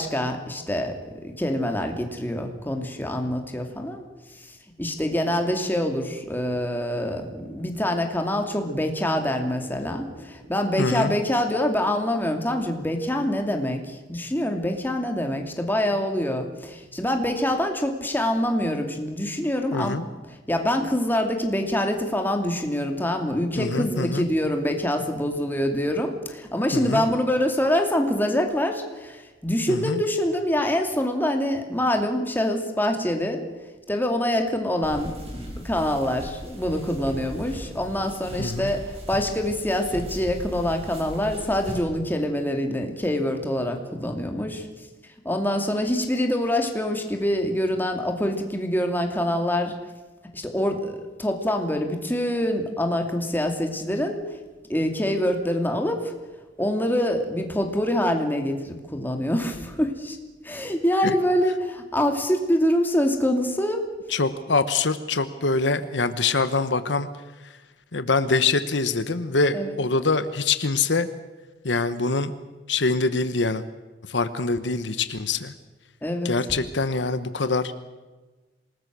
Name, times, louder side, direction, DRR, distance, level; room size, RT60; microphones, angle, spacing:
voice 1, 0.0-4.0 4.8-20.0 20.3-33.4 33.9-44.7 45.2-49.7 50.3-54.2 54.7-56.1 56.6-60.2 60.4-63.9 69.5-69.7 76.0-76.3, left 1 dB, 10° left, 3 dB, 2.6 m, -25 dB
sound 1, 5.1-12.9, right 1 dB, 70° right, 3.8 m, -47 dB
voice 2, 10.8-11.2 19.7-20.0 23.6-24.3 26.7-27.0 29.7-30.0 38.4-38.7 61.0-61.1 64.1-67.1 67.9-71.1 71.6-72.3 72.7-73.6 74.1-75.5 76.2-77.7, left 3 dB, 75° left, 11 dB, 1.1 m, -24 dB
sound 2, 34.8-41.8, equal, 35° right, 5.7 m, -38 dB
27.5 x 19.5 x 6.3 m, 1.2 s
head